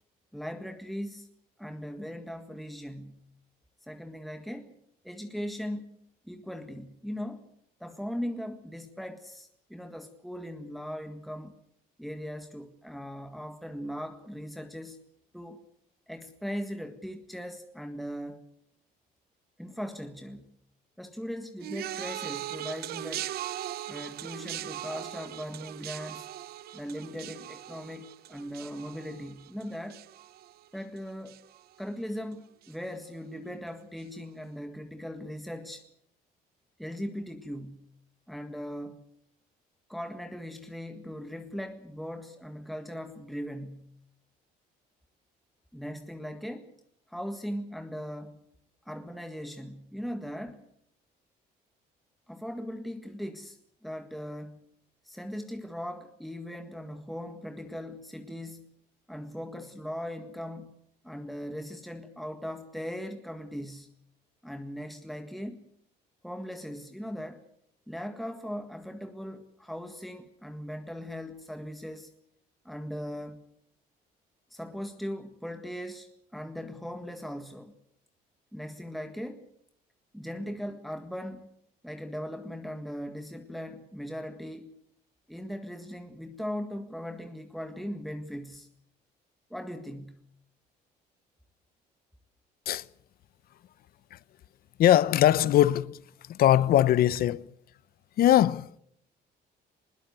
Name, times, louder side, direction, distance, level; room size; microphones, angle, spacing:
voice 1, 0.3-1.3 1.6-3.3 3.8-4.7 5.0-6.0 6.2-7.5 7.8-11.6 12.0-15.0 15.3-15.7 16.1-18.4 19.6-20.5 21.0-23.3 23.9-26.3 26.7-30.0 30.7-31.4 31.8-35.8 36.8-37.9 38.3-39.0 39.9-44.0 45.7-46.7 47.1-48.5 48.9-50.7 52.3-53.6 53.8-54.6 55.0-58.7 59.1-60.8 61.0-63.9 64.4-65.7 66.2-67.4 67.9-72.1 72.7-73.4 74.5-77.7 78.5-79.5 80.1-81.5 81.8-84.7 85.3-88.7 89.5-90.3, equal, ahead, 1.8 m, -39 dB
sound 1, 21.6-31.0 31.3-31.8 32.6-32.7, right 13 dB, 65° right, 0.8 m, -40 dB
voice 2, 94.8-96.0 96.3-97.5 98.2-98.7, left 12 dB, 60° left, 0.8 m, -21 dB
21.0 x 19.5 x 8.1 m
cardioid pair, 110°, 17 cm